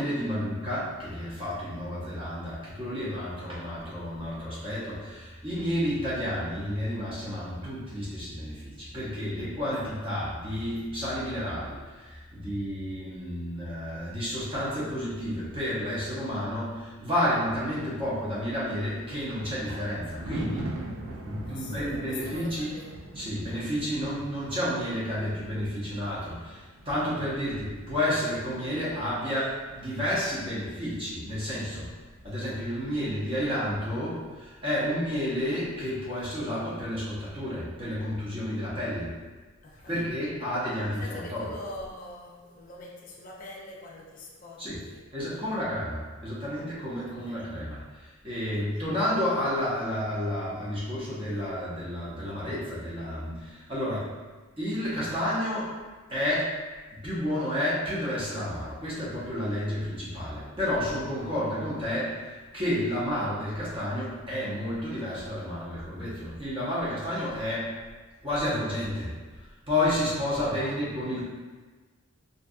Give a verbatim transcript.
di Manuka, che viene fatto in Nuova Zelanda, che quello lì è un altro, un altro, un altro aspetto. I mieli italiani in linea di massima hanno tutti gli stessi benefici, perché le quantità di sali minerali, di, uh, di sostanze positive per l'essere umano variano talmente poco da miele a miele che non c'è differenza. Quindi benefici, sì, benefici non, non c'è un miele che abbia più benefici di un altro. Tanto per dirti, può essere che un miele abbia diversi benefici, nel senso, ad esempio il miele di ailanto è un miele che può essere usato per le scottature, per le contusioni della pelle, perché ha degli antinfiammatori. Lo metti sulla pelle quando ti scotti. Sì, es- come una crema, esattamente come, come una crema. E, tornando alla, alla, alla, al discorso della, della, dell'amarezza, della... allora, il castagno è più buono è, più deve essere amaro, questa è proprio la legge principale, però sono concorde con te che l'amaro del castagno è molto diverso dall'amaro del corbezzolo. L'amaro del castagno è quasi avvolgente, poi si sposa bene con il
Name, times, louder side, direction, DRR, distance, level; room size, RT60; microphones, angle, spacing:
voice 1, 0.0-20.7 21.2-22.8 23.1-31.9 32.2-39.2 39.9-41.5 44.6-44.8 45.1-54.1 54.6-55.7 56.1-56.5 56.9-67.7 68.2-69.1 69.7-71.2, left 1 dB, 25° right, -9 dB, 0.7 m, -31 dB
Thunder, 18.4-32.9 33.2-33.5, right 1 dB, 75° right, 0.4 m, -44 dB
voice 2, 21.4-23.0 39.6-40.0 40.9-45.6 47.2-47.5 70.4-71.2, left 2 dB, 40° left, -3 dB, 0.3 m, -44 dB
2.6 x 2.3 x 2.3 m, 1.3 s
head